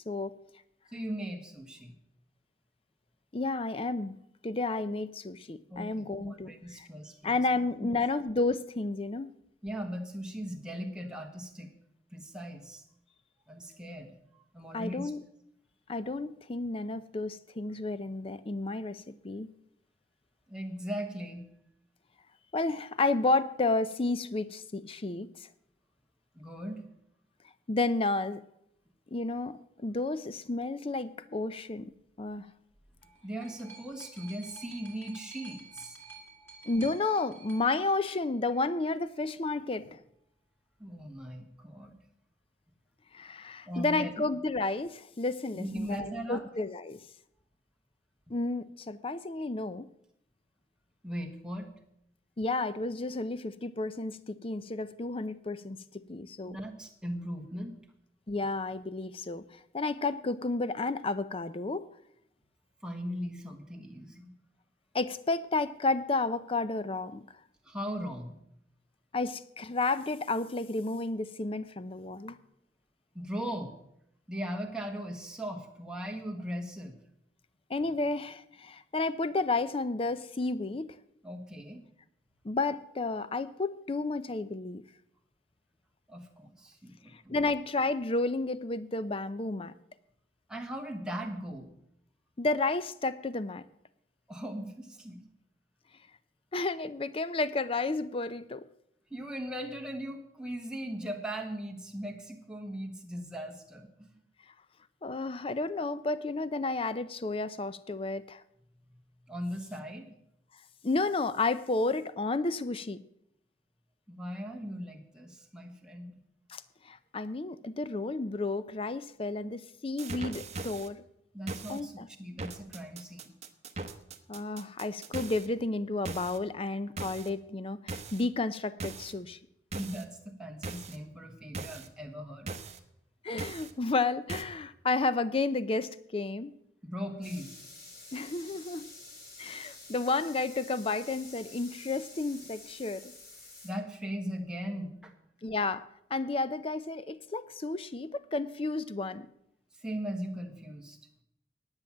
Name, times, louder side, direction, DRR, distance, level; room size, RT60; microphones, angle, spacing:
voice 1, 0.9-1.9 5.7-7.2 7.8-7.9 9.6-11.7 12.1-12.8 13.5-15.1 20.5-21.5 26.3-26.8 33.2-36.0 40.8-42.0 43.6-44.1 45.5-46.5 51.0-51.7 56.5-57.8 62.8-64.3 67.6-68.4 73.1-73.7 74.3-76.9 81.2-81.8 86.1-87.5 90.5-91.7 94.3-95.2 99.1-104.1 109.3-110.1 114.1-116.2 121.3-123.3 129.7-132.5 136.8-137.6 143.6-145.1 149.8-151.0, equal, 5° right, 1 dB, 1.4 m, -39 dB
voice 2, 3.3-4.2 4.4-6.9 7.2-9.4 14.7-15.2 15.9-19.5 22.5-25.5 27.7-28.4 29.1-31.9 32.2-32.5 36.6-40.0 43.1-47.0 48.3-49.9 52.4-56.6 58.3-61.9 64.9-67.3 69.1-72.4 77.7-81.0 82.4-84.8 87.1-89.7 92.4-93.6 96.5-98.6 105.0-108.4 110.8-113.0 116.5-121.0 121.7-122.1 124.3-129.4 133.2-136.5 138.1-138.9 139.4-143.1 145.4-145.8 146.1-149.2, left 3 dB, 30° left, 14 dB, 0.5 m, -32 dB
sound 1, 32.7-38.7 39.6-39.7, right 4 dB, 15° left, 2.3 m, -51 dB
sound 2, 120.0-120.9 121.5-121.8 122.4-125.5 126.0-126.4 127.0-127.3 127.9-128.2 128.8-129.1 129.7-130.0 130.6-131.0 131.5-131.9 132.5-132.8 133.4-133.7 134.3-134.4, right 3 dB, 40° right, 0.9 m, -39 dB
sound 3, 137.2-143.7, left 3 dB, 55° left, 3.3 m, -50 dB
10.0 x 8.9 x 7.2 m, 0.77 s
head